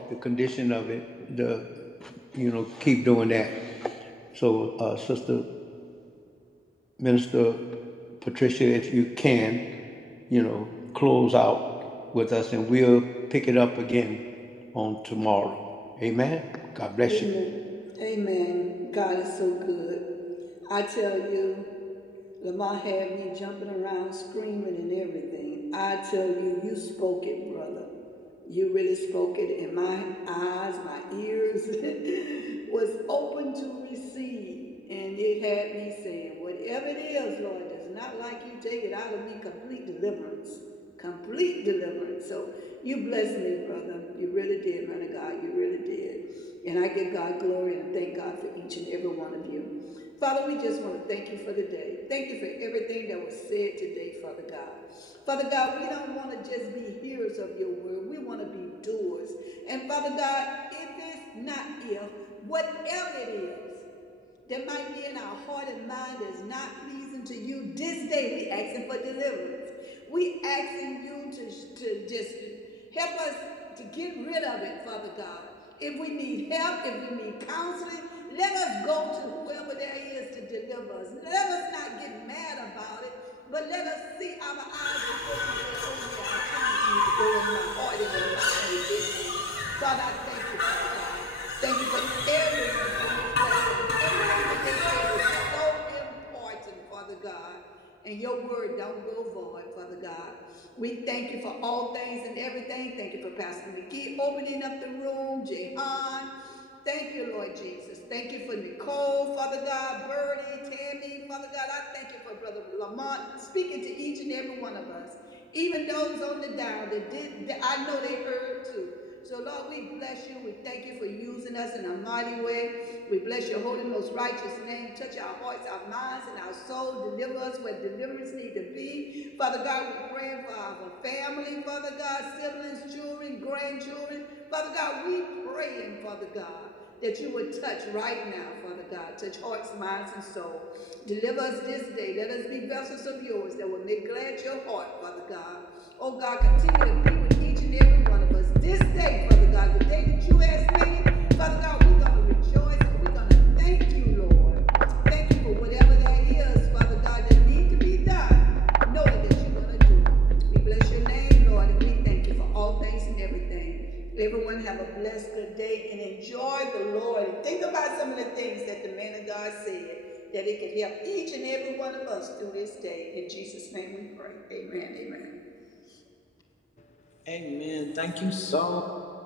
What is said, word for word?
the condition of it, the, you know, keep doing that. So, uh, Sister Minister Patricia, if you can, you know, close out with us, and we'll pick it up again on tomorrow. Amen. God bless you. Amen. Amen. God is so good. I tell you, Lamar had me jumping around, screaming and everything. I tell you, you spoke it, brother. You really spoke it, and my eyes, my ears was open to receive. And it had me saying, whatever it is, Lord, does not like you, take it out of me. Complete deliverance. Complete deliverance. So you blessed me, brother. You really did, man of God. You really did. And I give God glory and thank God for each and every one of you. Father, we just want to thank you for the day. Thank you for everything that was said today, Father God. Father God, we don't want to just be hearers of your word. We want to be doers. And Father God, if it's not if, whatever it is that might be in our heart and mind that's not pleasing to you, this day we asking for deliverance. We asking you to, to just help us to get rid of it, Father God. If we need help, if we need counseling, let us go to whoever there is to deliver us. Let us not get mad about it, but let us see our eyes open to go in my heart and in my mind. Father, I thank you, Father God. Thank you for everything on this platform. Everything that they said is so important, Father God. And your word don't go void, Father God. We thank you for all things and everything. Thank you for Pastor McGee opening up the room, Jehan. Thank you, Lord Jesus. Thank you for Nicole, Father God, Birdie, Tammy, Father God. I thank you for Brother Lamont speaking to each and every one of us. Even those on the down that did, that I know they heard too. So, Lord, we bless you. We thank you for using us in a mighty way. We bless your holy, most righteous name. Touch our hearts, our minds, and our soul. Deliver us where deliverance need to be. Father God, we're praying for our family, Father God, siblings, children, grandchildren. Father God, we praying, Father God, that you would touch right now, Father God. Touch hearts, minds, and soul. Deliver us this day. Let us be vessels of yours that will make glad your heart, Father God. Oh God, continue to be with each and every one of us this day, Father God, the day that you have made. Father God, we're going to rejoice and we're going to thank you, Lord. Thank you for whatever that is, Father God, that needs to be done, knowing that you're going to do. We bless your name, Lord, and we thank you for all things and everything. Everyone have a blessed good day and enjoy the Lord. And think about some of the things that the man of God said, that it could help each and every one of us through this day. In Jesus' name we pray. Amen. Amen. Amen. Thank you so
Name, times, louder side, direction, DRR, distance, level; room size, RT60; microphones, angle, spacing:
voice 1, 0.1-1.0 1.3-5.5 7.0-7.6 8.2-9.6 10.3-11.6 12.1-14.2 14.7-15.6 16.0-16.4 16.8-17.2, equal, 5° left, 5 dB, 0.5 m, -25 dB
voice 2, 17.1-17.5 17.9-20.0 20.6-21.7 22.4-27.9 28.4-40.6 41.0-49.7 49.9-62.1 62.4-63.6 64.4-72.5 72.9-73.4 73.8-75.5 75.8-83.1 83.5-97.6 98.0-118.9 119.3-134.2 134.5-136.7 137.0-154.6 155.1-158.5 158.8-160.2 160.5-163.8 164.2-170.0 170.3-175.3 175.9-176.0, left 1 dB, 20° left, 2 dB, 2.0 m, -32 dB
sound 1, 84.7-95.5, left 2 dB, 80° left, 7.7 m, -28 dB
sound 2, 146.4-164.0, right 4 dB, 60° right, 0.4 m, -19 dB
voice 3, 177.3-178.8, left 2 dB, 40° left, 6 dB, 1.0 m, -29 dB
26.0 x 14.5 x 8.3 m, 2.7 s
head